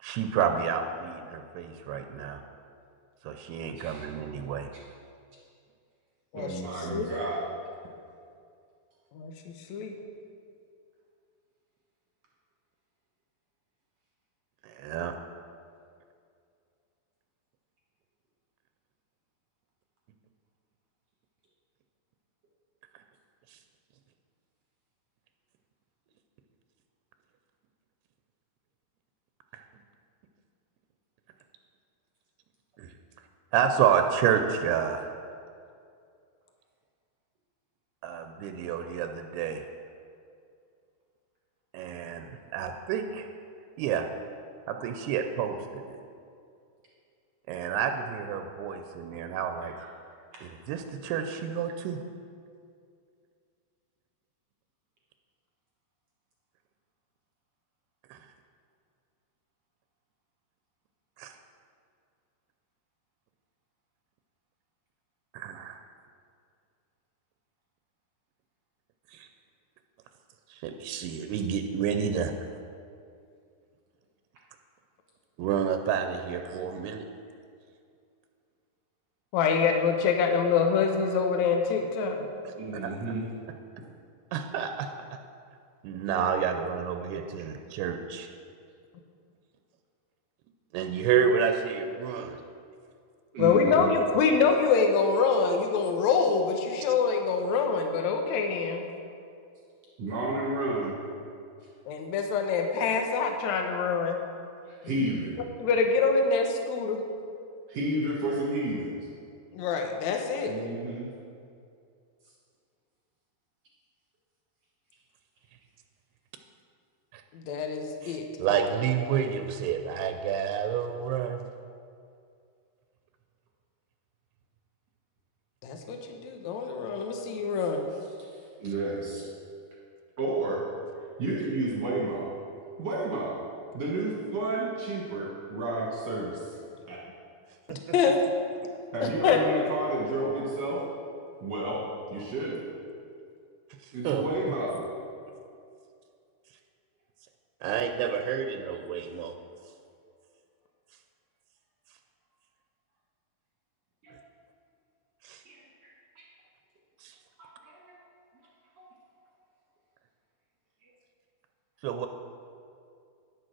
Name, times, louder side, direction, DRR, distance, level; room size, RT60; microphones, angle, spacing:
voice 1, 0.0-2.4 3.2-4.7 14.6-15.1 23.5-23.6 29.5-29.6 32.8-32.9 33.5-35.1 38.0-39.6 41.7-43.3 43.8-44.1 44.7-46.0 47.5-49.8 50.4-52.0 58.1-58.2 61.2-61.3 65.3-65.8 69.1-69.3 70.5-72.5 75.4-77.0 82.4-82.5 82.8-82.9 84.3-84.9 85.8-88.3 90.7-92.4 96.8-96.9 117.1-117.2 118.0-121.5 137.7-138.2 143.8-144.3 147.6-149.4 155.2-155.4 157.0-157.2 161.8-162.1, right 8 dB, 85° right, 6 dB, 2.6 m, -29 dB
voice 2, 3.7-4.1 6.3-7.5 49.8-49.9 82.5-83.3 93.3-94.0 100.0-101.0 104.7-105.4 107.7-109.0 110.4-111.1 128.6-129.2 130.2-130.6 131.2-132.3 132.8-133.4 133.7-136.6 136.9-137.0 138.9-140.8 141.4-141.8 142.1-142.6 143.9-144.8 154.0-154.1 155.5-156.2 157.4-158.0 158.8-158.9, right 2 dB, 55° right, -4 dB, 2.0 m, -31 dB
voice 3, 9.1-9.9 79.3-82.2 93.4-98.8 101.9-104.2 105.6-107.0 109.5-110.5 117.3-118.6 125.6-127.8 137.9-138.2 139.2-139.4, left 5 dB, 75° left, 4 dB, 1.6 m, -25 dB
9.8 x 7.8 x 6.2 m, 2.4 s
omnidirectional pair, 4.5 m